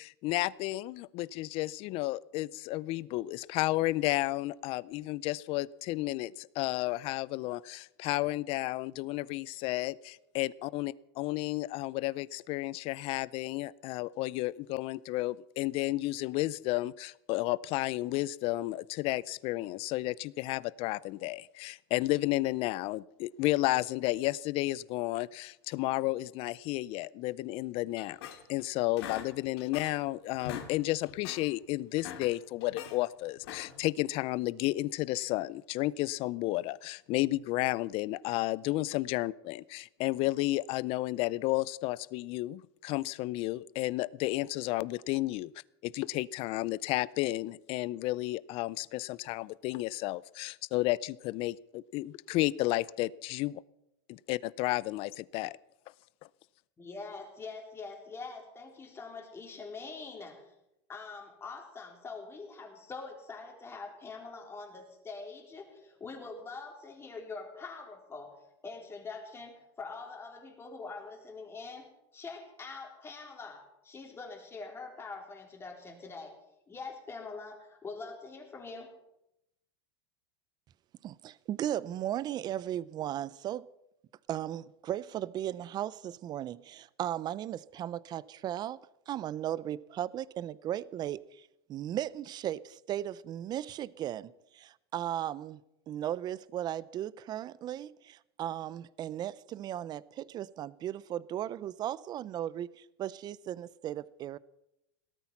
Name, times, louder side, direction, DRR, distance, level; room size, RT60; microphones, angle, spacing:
voice 1, 0.0-45.5 45.8-53.6 54.1-55.5, left 18 dB, 45° left, 21 dB, 0.5 m, -32 dB
sound 1, 28.0-28.6 29.0-30.1 30.3-30.7 31.1-31.5 31.9-33.0 33.4-33.9, left 9 dB, 75° left, 2.2 m, -43 dB
voice 2, 56.8-60.5 60.9-76.4 76.7-78.9, left 4 dB, 20° left, 2 dB, 3.7 m, -44 dB
voice 3, 81.0-83.7 84.3-88.8 89.1-95.6 95.9-104.4, right 11 dB, 30° right, 21 dB, 0.6 m, -36 dB
17.5 x 13.0 x 5.9 m, 0.84 s
supercardioid pair, 130°, 13 cm